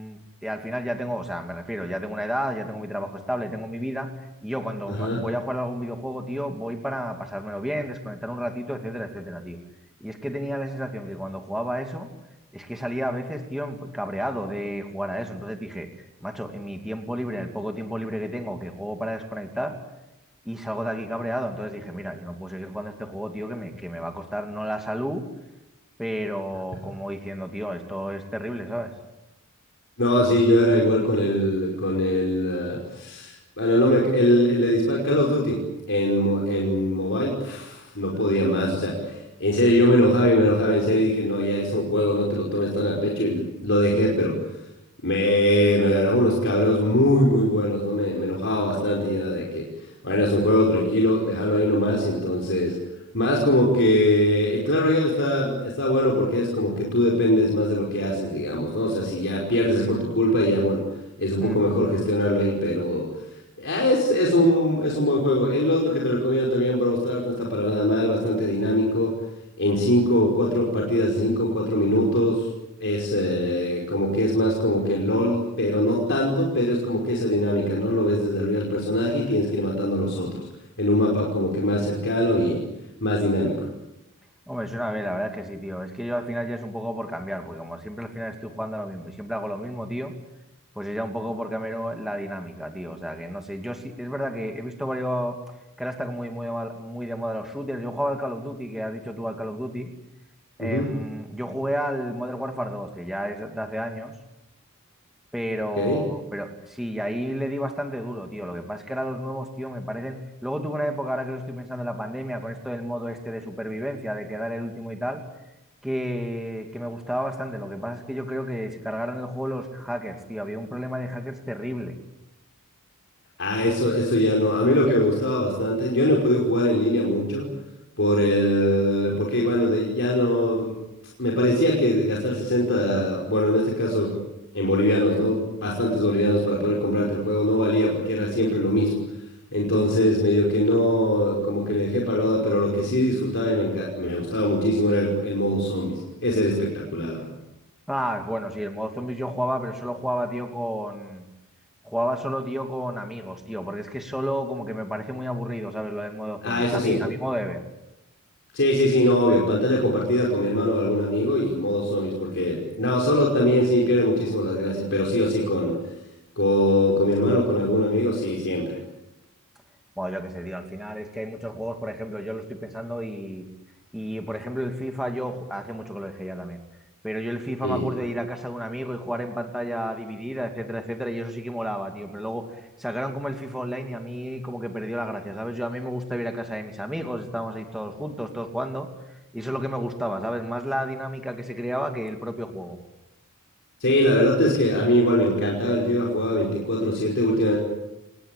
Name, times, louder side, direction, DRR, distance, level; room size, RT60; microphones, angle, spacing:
voice 1, 0.0-4.1 4.4-9.6 10.0-12.1 12.5-15.9 16.2-19.8 20.4-25.3 26.0-28.9 61.4-61.6 84.5-90.1 90.8-95.4 95.8-99.9 100.6-104.1 105.3-115.2 115.8-121.9 147.9-151.2 151.8-157.6 170.0-173.5 173.9-176.6 177.0-182.5 182.8-188.9 189.3-192.8, equal, ahead, 4 dB, 2.7 m, -31 dB
voice 2, 4.9-5.2 30.0-35.6 35.9-44.4 45.0-49.6 50.0-52.7 53.1-60.8 61.2-63.1 63.6-69.1 69.6-72.5 72.8-80.4 80.8-82.6 83.0-83.6 100.6-100.9 105.8-106.0 123.4-127.5 128.0-130.7 131.2-134.1 134.5-139.0 139.5-147.3 156.4-157.0 158.5-165.8 166.4-168.8 177.6-177.8 193.8-197.6, left 1 dB, 60° left, -1 dB, 5.4 m, -22 dB
29.0 x 20.0 x 8.6 m, 0.94 s
head